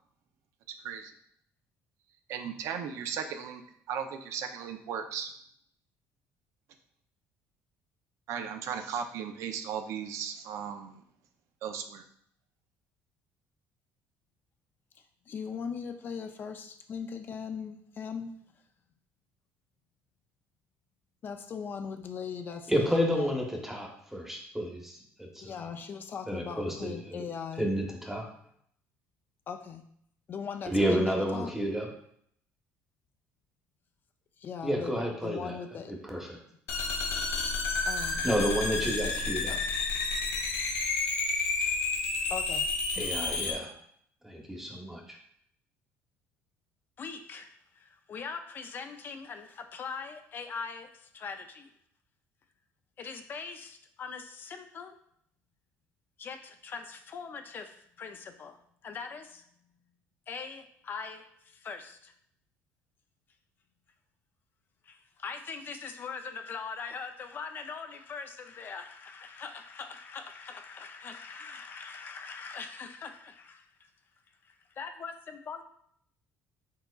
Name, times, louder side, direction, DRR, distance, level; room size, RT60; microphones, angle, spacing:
voice 1, 2.3-3.6 3.9-5.3 8.3-11.0 11.6-12.0, right 7 dB, 70° right, 7 dB, 0.5 m, -36 dB
voice 2, 15.3-18.3 21.2-23.3 25.4-27.7 29.5-29.8 30.3-31.5 34.4-35.9 37.8-38.2 42.3-42.7 42.9-43.1 47.0-51.7 53.0-55.0 56.2-59.4 60.3-62.1 64.8-73.7 74.4-75.6, left 6 dB, 40° left, 6 dB, 0.4 m, -41 dB
voice 3, 22.7-25.6 26.3-27.2 27.6-28.2 30.7-31.9 34.6-35.6 35.9-36.4 38.2-39.6 42.9-43.7 44.2-45.2, equal, 5° right, 1 dB, 0.9 m, -30 dB
sound 1, 36.7-43.5, left 3 dB, 75° left, 0.9 m, -30 dB
4.6 x 3.8 x 2.3 m, 0.67 s
cardioid pair, 110°, 5 cm